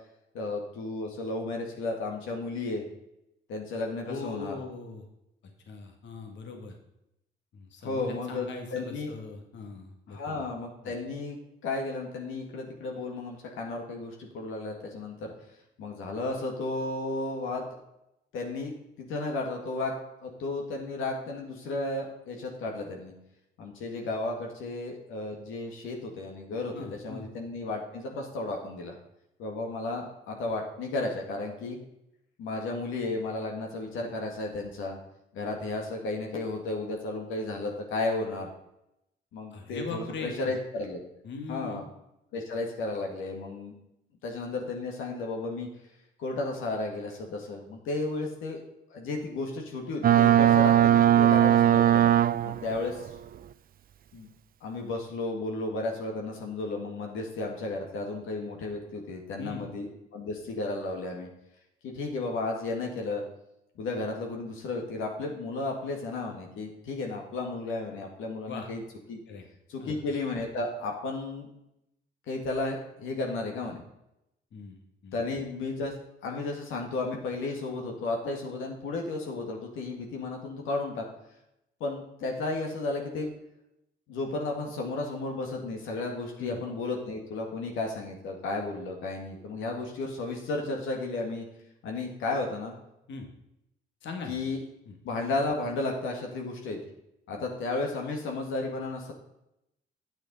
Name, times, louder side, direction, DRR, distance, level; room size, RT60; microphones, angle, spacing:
voice 1, 0.3-2.9 3.5-4.6 7.8-9.1 10.1-11.4 11.6-15.3 15.8-17.7 18.3-18.7 19.0-19.9 20.2-23.1 23.6-26.7 27.0-28.9 29.4-31.8 32.4-35.0 35.3-38.5 39.3-41.0 41.5-41.9 42.3-43.7 44.2-45.7 46.2-48.6 48.9-52.1 52.4-53.1 54.1-54.3 54.6-61.3 61.8-63.2 63.8-68.8 69.1-69.2 69.7-71.5 72.3-73.8 75.1-75.9 76.2-81.1 81.8-83.3 84.1-91.5 91.8-92.7 94.3-94.6 95.0-96.8 97.3-99.1, left 2 dB, 85° left, 1 dB, 2.0 m, -33 dB
voice 2, 4.0-5.0 5.7-6.7 7.5-10.4 10.8-10.9 26.7-27.3 39.5-40.4 41.2-41.8 59.4-59.7 68.5-68.7 69.3-69.4 69.8-70.0 74.5-75.1 86.4-86.6 93.1-93.3 94.0-94.4 94.9-95.0, left 4 dB, 65° left, 3 dB, 2.0 m, -40 dB
Boat Water vehicle, 50.0-52.7, right 11 dB, 45° right, 0.4 m, -19 dB
9.3 x 6.7 x 5.5 m, 0.84 s
cardioid pair, 90°, 20 cm